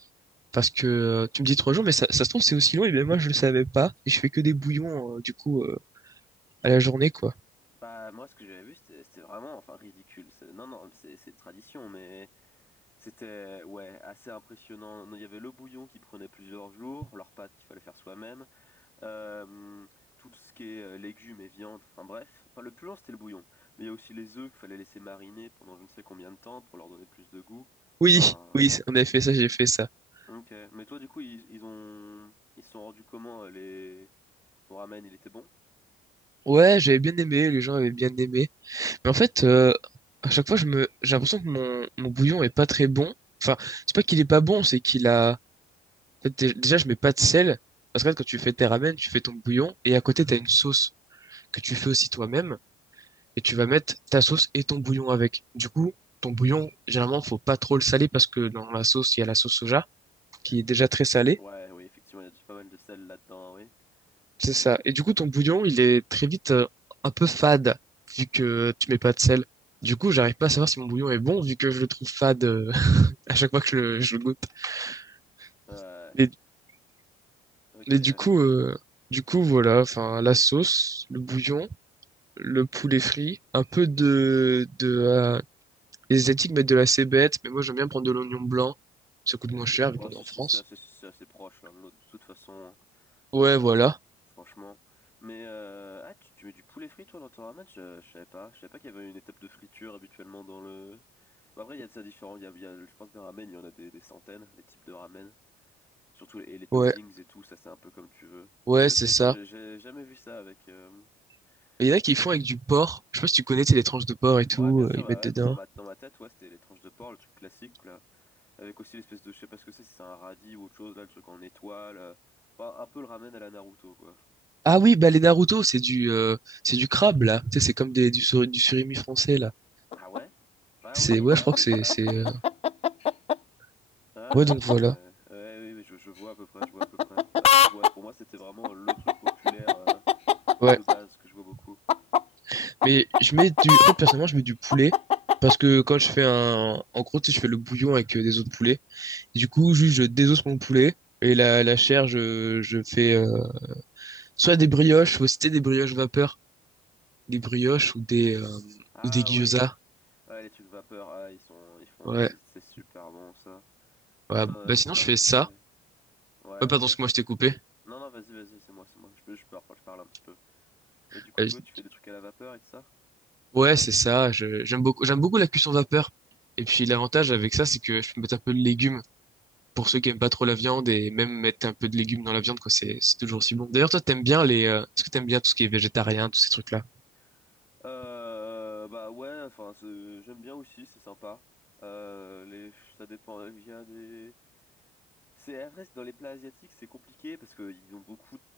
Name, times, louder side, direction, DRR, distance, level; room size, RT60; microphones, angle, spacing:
voice 1, 0.5-5.8 6.6-7.3 28.0-29.9 36.5-39.8 40.2-43.1 43.4-45.4 46.2-47.6 47.9-50.9 51.3-52.6 53.4-55.3 55.5-55.9 56.2-59.8 60.4-61.4 64.4-66.7 67.0-67.8 68.1-69.4 69.8-75.1 75.4-75.5 76.2-76.3 77.9-78.8 79.1-81.7 82.4-85.4 86.1-88.7 89.3-90.0 90.4-90.6 93.3-94.0 106.7-106.9 108.7-109.3 111.8-115.6 124.6-129.5 130.9-132.3 134.3-134.9 140.6-140.8 142.5-144.9 145.4-150.9 151.2-156.3 157.3-158.8 159.0-159.7 162.0-162.3 164.3-165.5 166.6-167.6 171.1-171.5 173.5-176.1 176.6-179.0 179.8-186.8, right 4 dB, 20° right, 0.8 m, -23 dB
voice 2, 7.8-12.7 13.0-27.7 28.1-28.6 30.3-34.1 34.7-35.5 61.4-63.7 75.7-76.2 77.7-78.2 90.0-93.2 94.4-105.3 106.1-108.5 108.8-111.1 111.5-111.9 114.6-122.2 122.6-124.2 129.9-130.3 130.8-132.5 134.1-140.0 140.8-141.8 158.9-159.6 160.3-163.6 164.0-164.1 164.4-165.6 166.4-167.0 167.9-170.7 171.1-172.9 187.2-187.4 187.8-191.4 191.8-194.6 195.3-198.4, left 2 dB, 15° left, 4.7 m, -46 dB
sound 1, 129.9-130.2 131.1-133.3 134.3-134.7 136.6-137.9 138.6-141.0 141.9-142.2 142.8-142.9 143.1-144.1 144.7-145.6, left 9 dB, 35° left, 0.4 m, -20 dB
open air
cardioid pair, 110°, 17 cm